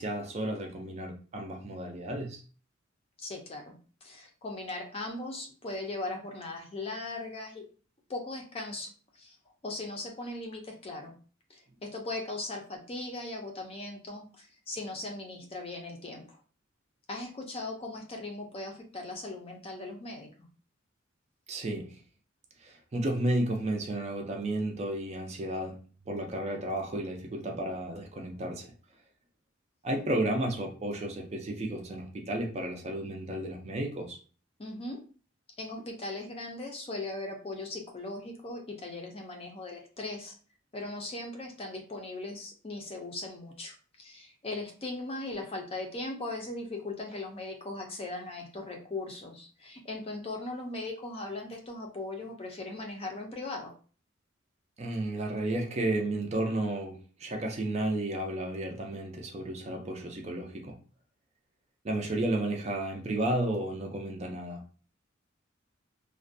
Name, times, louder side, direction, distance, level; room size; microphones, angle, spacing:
voice 1, 0.0-2.4 21.5-22.0 22.6-25.8 26.1-28.7 29.8-34.2 54.8-60.8 61.8-64.6, right 1 dB, 35° right, 0.4 m, -32 dB
voice 2, 3.2-3.8 4.0-7.6 8.1-9.4 9.6-11.1 11.5-16.4 17.1-20.5 34.6-35.0 35.6-40.4 40.7-53.7, left 2 dB, 30° left, 0.5 m, -39 dB
2.4 x 2.1 x 2.5 m
head